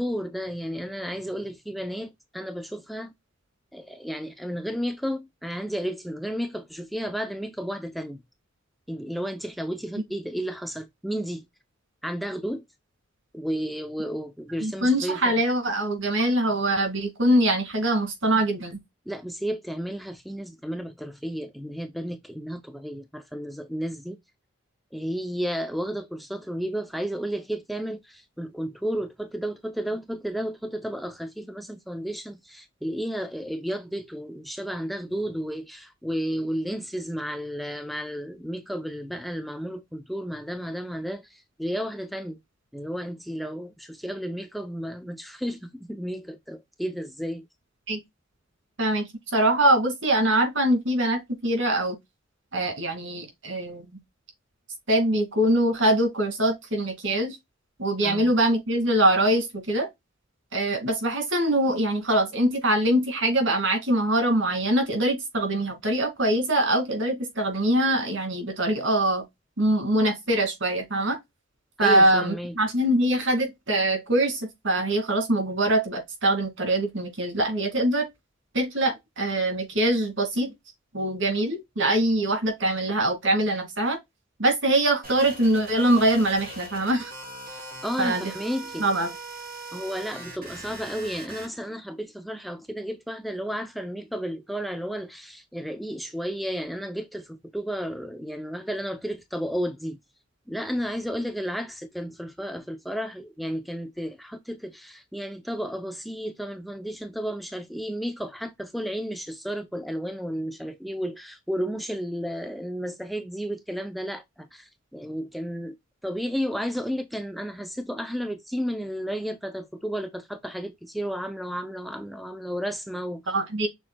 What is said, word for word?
الدور ده يعني انا عايزه اقول لك في بنات انا بشوفها يعني من غير ميك اب. انا عندي قريبتي من غير ميك اب تشوفيها بعد الميك اب واحده تانية، يعني اللي هو انت حلوتي فجاه، ايه ده؟ ايه اللي حصل؟ مين دي؟ عندها خدود و- و- وبيرسموا مبيكونش شفايفها. حلاوة أو جمال، هو بيكون يعني حاجة مصطنعة جدا. لا بس هي بتعملها، في ناس بتعملها باحترافيه ان هي تبان لك انها طبيعيه. عارفه الناس الناس دي هي واخده كورسات رهيبه. فعايزه اقول لك هي بتعمل الكونتور وتحط ده وتحط ده وتحط ده وتحط طبقه خفيفه مثلا فاونديشن تلاقيها ابيضت والشبه عندها خدود و... و... واللينسز مع ال... مع الميك اب اللي بقى المعمول الكونتور مع ده مع ده مع ده تلاقيها واحده تانية. اللي هو انت لو شفتيه قبل الميك اب ما, ما تشوفيش بعد الميك اب. طب ايه ده ازاي؟ فاهمكي بصراحة. بصي أنا عارفة إن في بنات كتيرة أو آه يعني آه ستات بيكونوا خدوا كورسات في المكياج اه وبيعملوا بقى مكياج للعرايس وكده. آه بس بحس إنه يعني خلاص انتي اتعلمتي حاجة، بقى معاكي مهارة معينة تقدري تستخدميها بطريقة كويسة أو تقدري تستخدميها يعني بطريقة م- منفرة شوية، فاهمة؟ ايوه فمش فاهمك. عشان هي خدت آه، كورس فهي خلاص مجبرة تبقى بتستخدم الطريقة دي في المكياج. لا، هي تقدر تخلق آه، مكياج بسيط وجميل لأي واحدة بتعمل لها أو بتعمل لنفسها، بس هي اختارت انه يلا نغير ملامحنا، فاهمة؟ اه انا فدي فاهماكي. صعبة. هو لا بتبقى صعبة قوي. يعني انا مثلا انا حبيت في فرحة او كده جبت واحدة اللي هو عارفة الميك اب اللي طالع اللي هو الرقيق شوية. يعني انا جبت في الخطوبة يعني واحدة اللي انا قلت لك الطبقات دي. لا انا عايزة اقول لك العكس كان في الف... في الفرح. يعني كانت حطت يعني طبقة بسيطة من فونديشن، طبقة مش عارف ايه ميك اب حتى فوق العين مش الصارخ والالوان والمش عارف ايه وال... ورموش ال- المساحات دي والكلام ده. لا يعني كان طبيعي. وعايزه اقول لك كان انا حسيته احلى بكتير من اللي هي بتاعت الخطوبه اللي كانت حاطه حاجات كتير وعامله وعامله وعامله وعامله ورسمه و... اه،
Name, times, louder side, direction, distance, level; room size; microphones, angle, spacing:
voice 1, 0.0-3.1 3.7-8.2 8.9-11.4 12.0-12.6 13.3-15.4 19.1-24.2 24.9-42.4 42.7-47.5 58.0-58.3 71.8-72.6 87.8-88.9 89.7-100.0 100.5-115.8 116.0-123.2, equal, ahead, 0.4 m, -32 dB
voice 2, 14.6-18.8 47.9-48.0 48.8-52.0 52.5-53.9 54.9-57.4 57.8-59.9 60.5-69.2 69.6-71.2 71.8-78.1 78.5-80.5 80.9-84.0 84.4-87.1 88.0-88.3 88.8-89.1 123.3-123.7, right 1 dB, 70° right, 2.2 m, -23 dB
sound 1, 85.0-91.5, right 2 dB, 45° right, 2.4 m, -40 dB
6.2 x 3.7 x 2.2 m
head